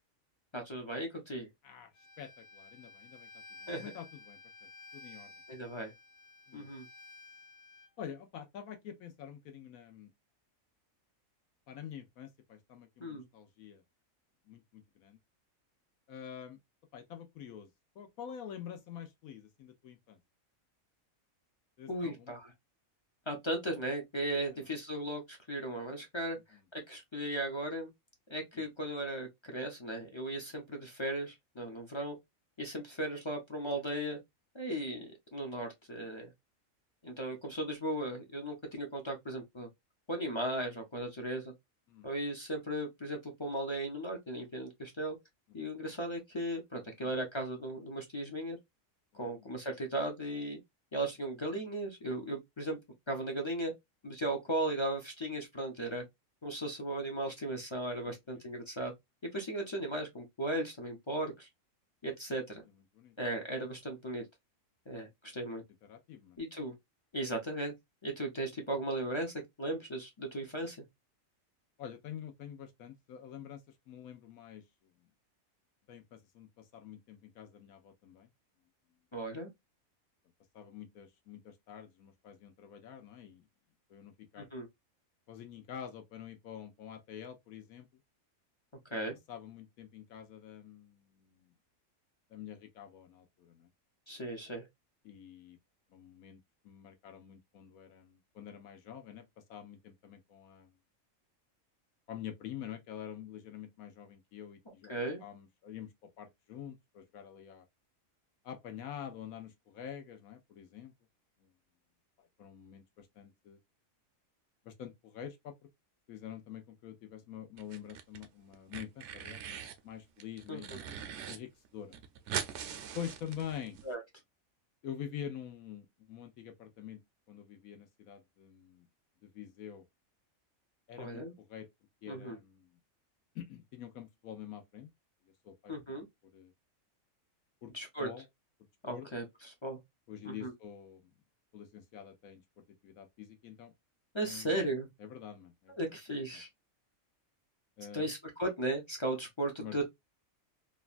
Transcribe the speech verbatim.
Está tudo bem e contigo? Ah, espetacular, ainda bem, ainda bem que está tudo bem. Também está tudo bem, parceiro, tudo em ordem. Ainda bem. Hum. Uhum. Olha, opá, estava aqui a pensar um bocadinho na, pá, na minha infância, pá, está-me aqui uma Hum. nostalgia muito, muito grande. Ahm, opá, eu estava curioso, qual, qual é a lembrança mais feliz, assim, da tua infância? Tens assim Ui, alguma? pá, há tantas, né, que é Aham. difícil logo escolher uma, mas se calhar Uhum. a que escolhi agora é Hum. que quando eu era criança, né, eu ia sempre de férias, no no verão, ia sempre de férias lá para uma aldeia aí no norte. eh, Então eu como sou de Lisboa, eu nunca tinha contato, por exemplo, com animais ou com a natureza. Hum. Eu ia sempre, por exemplo, para uma aldeia aí no norte, em Viana do Castelo, e o Uhum. engraçado é que, pronto, aquilo era a casa de um de umas tias minhas, com com uma certa idade, e e elas tinham galinhas. Eu eu, por exemplo, pegava na galinha, metia ao colo e dava festinhas, pronto, era como se fosse um animal de estimação, era bastante engraçado. E depois tinha outros animais, como coelhos, também porcos, e etcétera. É muito bonito. É, era bastante bonito. É, gostei muito. Muito interativo, não é? E tu? Exatamente. E tu, tens tipo alguma lembrança que te lembres das da tua infância? Olha, tenho, tenho bastantes. A- Lembranças que me lembro mais hum, da infância são de passar muito tempo em casa da minha avó também. Olha. Eu passava muitas, muitas tardes, os meus pais iam trabalhar, não é? E, e para eu não ficar Uhum. sozinho em casa ou para não ir para um, para um A T L, por exemplo, Ok. passava muito tempo em casa da, da minha rica avó na altura, não é? Sim, sim. E foram momentos que me marcaram muito quando era, quando era mais jovem, né? Passava muito tempo também com a, com a minha prima, não é? Que ela era ligeiramente mais jovem que eu e, e Ok. jogávamos, íamos para o parque juntos para jogar ali à, à apanhado, ou andar nos escorregas, não é? Por exemplo. Hum, pá, foram momentos bastante, bastante porreiros, pá, porque fizeram também com que eu tivesse uma, uma lembrança, uma, uma, uma infância, aliás, mais, mais feliz, mais Uhum. enriquecedora. Depois também, Certo. eu vivia num, num antigo apartamento, quando eu vivia na cidade de, de Viseu, era muito Olha. porreiro porque era, Uhum. hum, tinha um campo de futebol mesmo à frente, e eu sou apaixonado Uhum. por, eh, por Desporto. futebol, por Ok, desporto. pessoal. Hoje em dia Uhum. sou, sou licenciado até em desporto e atividade física, então A hum, sério? é verdade, mano, é Olha que verdade. É. fixe. Então Eh, isso marcou-te, né? Se calhar o desporto, o mas teu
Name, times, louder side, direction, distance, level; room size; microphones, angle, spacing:
voice 1, 0.5-1.5 3.7-3.9 5.5-5.9 6.5-6.9 13.0-13.2 21.9-22.5 23.3-26.4 26.7-27.9 28.3-32.2 32.6-34.2 34.5-36.3 37.0-39.7 40.1-41.5 42.0-45.2 45.5-48.6 49.1-50.6 50.9-52.8 53.1-53.7 54.0-56.0 56.4-58.9 59.3-61.5 62.0-62.6 63.2-64.2 64.9-65.6 66.4-66.7 67.1-67.7 68.0-70.8 79.1-79.5 84.4-84.7 88.9-89.2 94.1-94.7 104.9-105.2 120.5-120.8 123.8-124.0 131.0-131.3 132.1-132.4 135.7-136.1 137.7-138.1 138.8-139.8 140.2-140.5 144.1-144.9 145.8-146.5 147.9-149.8, right 1 dB, 35° left, 0.5 m, -36 dB
voice 2, 1.6-5.3 6.5-6.7 8.0-10.1 11.7-13.8 14.5-15.2 16.1-16.6 16.9-17.7 18.0-20.2 21.8-22.4 24.5-24.6 26.5-26.6 28.5-28.6 41.9-42.1 49.1-49.3 58.1-58.4 62.9-63.2 65.9-66.4 71.8-74.6 75.9-78.3 80.5-83.5 83.9-84.5 85.3-87.9 89.3-91.5 92.3-93.7 95.0-95.6 95.9-100.7 102.1-104.9 105.2-105.9 106.2-107.7 108.4-110.9 111.4-111.5 112.2-113.6 114.6-115.5 116.1-120.9 121.3-121.9 122.9-123.8 124.8-127.0 127.3-128.9 129.2-129.8 130.9-131.7 132.0-132.7 133.3-134.9 135.4-136.0 136.3-136.5 137.6-137.7 138.0-138.2 138.9-139.0 140.1-141.1 141.5-143.7 144.2-144.6 145.0-145.7 146.3-146.4 147.8-148.0 149.6-149.8, left 9 dB, 85° left, 1.1 m, -47 dB
Bowed string instrument, 1.9-7.9, left 3 dB, 55° left, 1.2 m, -53 dB
sound 1, 117.6-118.3 118.5-119.8 120.2-121.4 121.6-121.7 121.9-123.8, right 8 dB, 65° right, 0.8 m, -41 dB
3.0 x 2.2 x 2.4 m
omnidirectional pair, 1.5 m